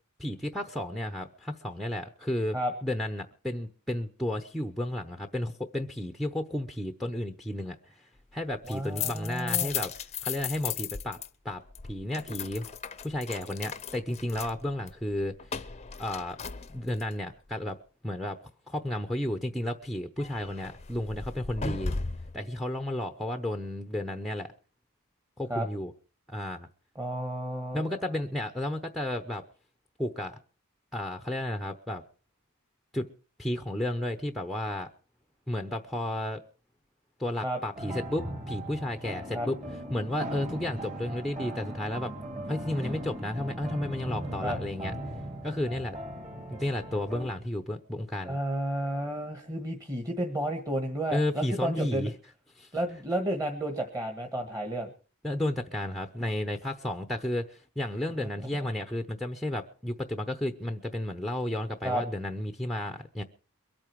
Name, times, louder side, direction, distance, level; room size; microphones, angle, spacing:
voice 1, 0.2-2.6 2.8-7.9 8.3-11.2 11.4-11.6 11.9-12.7 13.0-15.4 16.0-16.4 16.7-17.8 18.0-18.4 18.7-21.9 22.3-24.5 25.4-25.9 26.3-26.7 27.7-29.4 30.0-30.4 30.9-32.0 32.9-33.1 33.4-34.9 35.5-36.4 37.2-39.6 39.9-42.1 42.5-44.9 45.4-46.0 46.5-48.4 51.1-52.1 52.6-52.7 55.2-57.4 57.8-63.2, left 1 dB, ahead, 0.8 m, -32 dB
sound 1, 8.5-11.3 11.5-17.1 20.2-22.4, left 6 dB, 30° left, 0.7 m, -36 dB
voice 2, 8.7-9.8 25.5-25.7 26.9-27.8 37.4-37.6 39.3-39.5 44.4-44.6 48.2-52.1 52.7-54.9 58.2-58.3 61.8-62.0, right 1 dB, 15° right, 1.6 m, -32 dB
sound 2, 37.8-47.3, equal, 30° right, 2.7 m, -38 dB
22.5 x 8.8 x 4.7 m
head